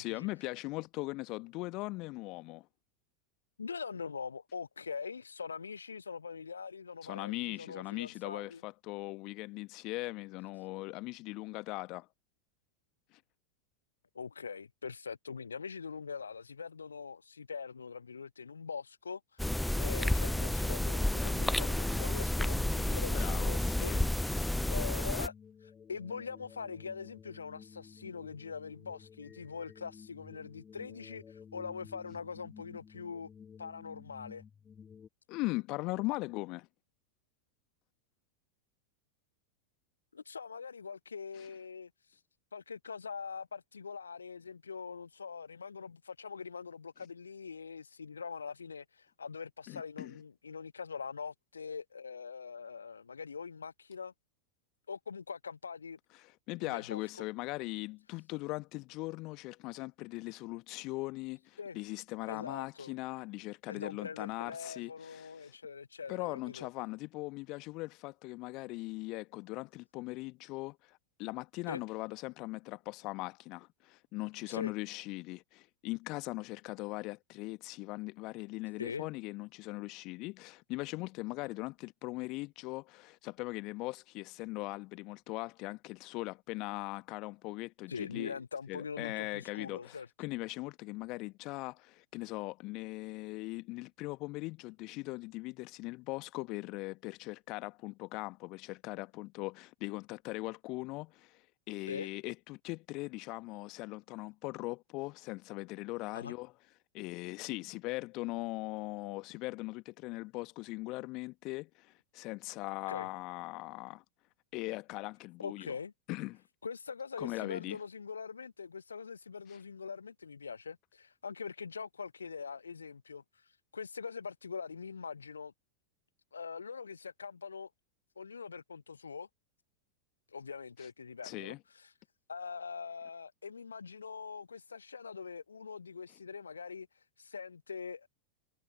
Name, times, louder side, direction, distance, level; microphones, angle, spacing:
voice 1, 0.0-2.7 7.0-12.1 13.1-13.2 23.1-24.1 35.3-36.7 41.4-41.5 49.7-50.1 56.1-65.5 66.1-88.4 88.7-106.5 106.9-114.0 114.5-115.7 116.1-116.4 117.2-117.8 119.5-119.6 130.8-130.9 131.2-131.6, left 22 dB, 40° left, 1.2 m, -40 dB
voice 2, 3.6-8.6 14.1-19.4 19.7-25.3 25.6-33.3 33.6-34.4 40.1-42.2 42.5-54.1 54.9-56.0 56.6-57.0 61.6-61.8 62.3-62.9 63.7-66.7 71.7-71.8 74.5-74.7 78.8-79.1 87.9-90.1 101.9-102.1 106.1-106.3 112.9-113.1 115.4-115.9 116.6-123.2 123.7-125.5 126.3-127.7 128.2-129.3 130.3-131.9 132.3-136.9 137.2-138.1, left 5 dB, 75° left, 0.8 m, -43 dB
sound 1, 19.4-25.3, left 1 dB, 5° left, 0.3 m, -31 dB
sound 2, 20.2-35.1, left 7 dB, 20° left, 1.1 m, -54 dB
figure-of-eight pair, 90°, 0 cm